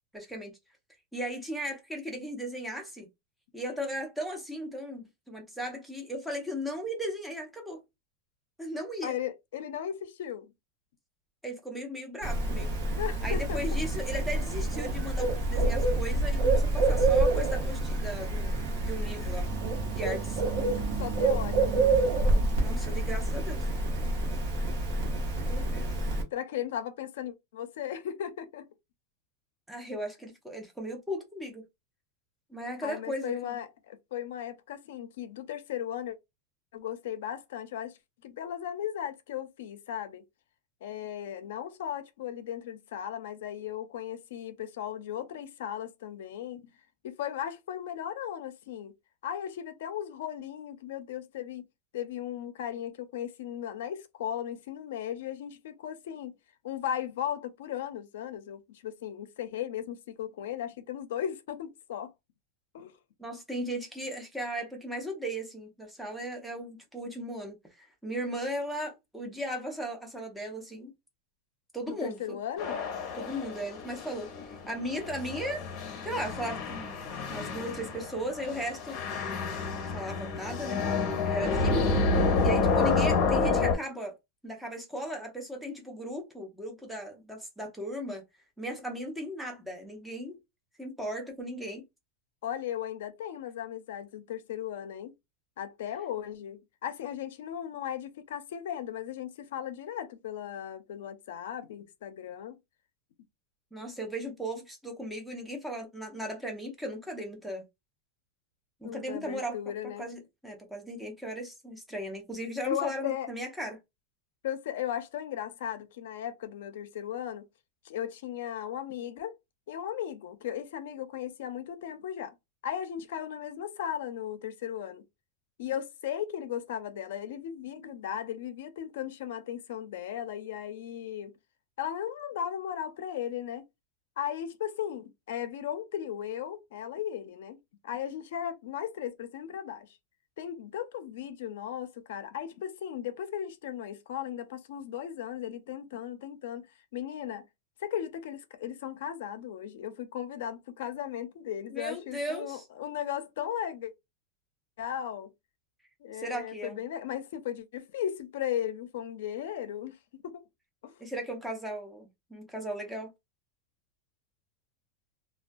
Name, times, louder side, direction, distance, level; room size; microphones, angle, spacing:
voice 1, 0.1-0.6 1.1-3.1 3.5-7.8 8.6-9.2 11.4-12.8 13.2-19.5 19.9-20.4 22.6-23.7 25.5-26.0 29.7-31.6 32.5-33.6 63.2-70.9 71.7-72.4 73.1-75.6 76.0-76.9 77.3-79.0 79.8-80.8 81.2-82.0 82.4-84.2 84.4-88.2 88.6-90.4 90.8-91.8 103.7-107.6 108.8-109.6 109.8-113.8 151.7-152.7 156.1-156.8 161.0-163.1, equal, ahead, 0.6 m, -37 dB
voice 2, 9.0-10.5 13.0-13.6 20.7-22.2 26.3-28.7 32.8-36.2 36.7-40.2 40.8-46.6 47.0-48.9 49.2-51.6 51.9-56.3 56.6-62.1 62.7-63.0 71.8-72.8 92.4-95.1 95.6-102.6 108.8-110.1 112.7-113.3 114.4-117.5 117.8-119.3 119.7-122.3 122.6-125.0 125.6-131.3 131.8-133.6 134.2-140.0 140.4-146.7 146.9-147.4 147.8-153.9 154.8-155.3 156.0-160.4 160.8-161.0, left 10 dB, 70° left, 0.4 m, -36 dB
Bird, 12.2-26.2, right 2 dB, 50° right, 0.8 m, -27 dB
sound 1, 72.6-83.7, left 4 dB, 35° left, 0.7 m, -29 dB
2.2 x 2.2 x 2.5 m
supercardioid pair, 160°, 0 cm